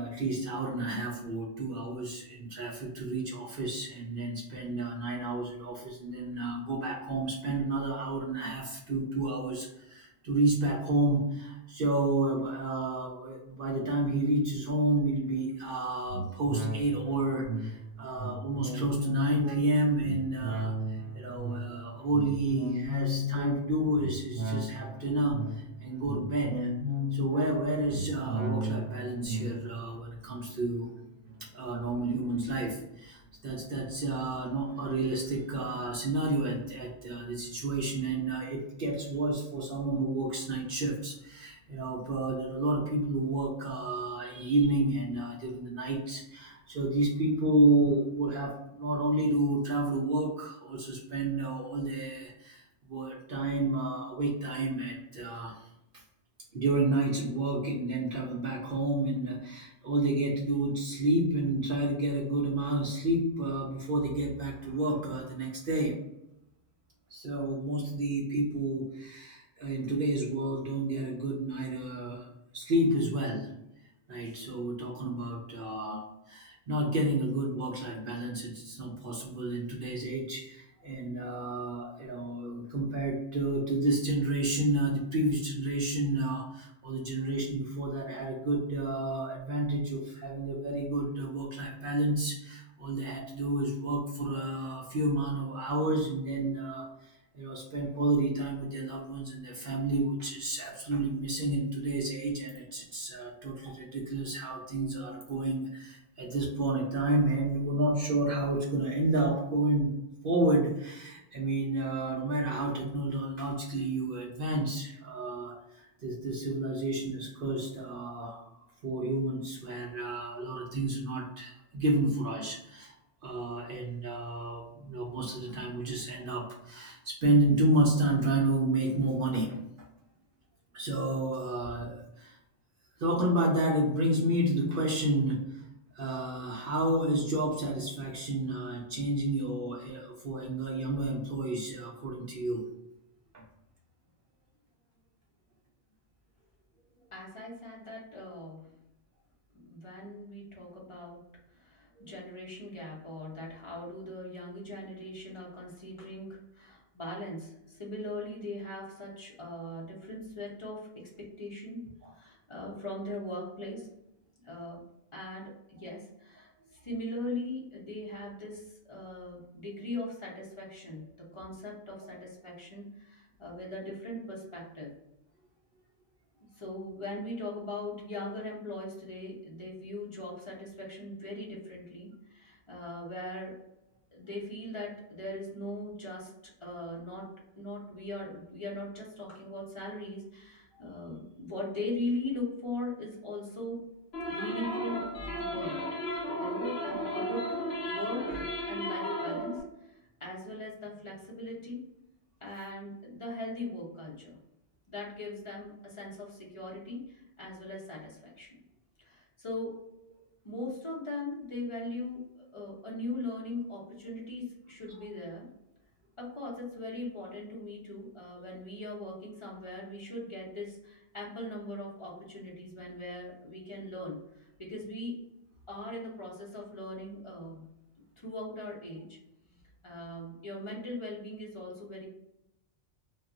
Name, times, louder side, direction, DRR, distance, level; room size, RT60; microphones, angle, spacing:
voice 1, 0.0-26.7 27.1-30.9 31.5-55.7 55.9-56.0 56.5-66.0 67.1-73.5 74.1-122.9 123.2-129.6 130.7-132.4 133.0-135.6 135.9-142.7 143.3-143.4 152.0-152.1, right 2 dB, 60° right, -2 dB, 0.7 m, -30 dB
sound 1, 16.1-31.8 32.2-32.3, left 1 dB, 80° right, 1.1 m, -35 dB
voice 2, 147.1-148.7 149.7-151.2 151.5-161.9 162.1-163.9 164.4-164.8 165.1-166.5 166.8-174.9 176.6-183.6 184.1-193.8 194.3-195.1 195.3-195.8 196.4-201.8 202.4-204.4 204.9-208.6 209.0-209.8 210.4-215.5 216.2-225.2 225.7-227.7 228.2-229.2 229.8-232.1, left 1 dB, 30° left, -4 dB, 0.8 m, -40 dB
sound 2, 194.1-199.6, equal, 65° left, 1.0 m, -34 dB
2.3 x 2.3 x 3.8 m, 0.84 s
omnidirectional pair, 1.2 m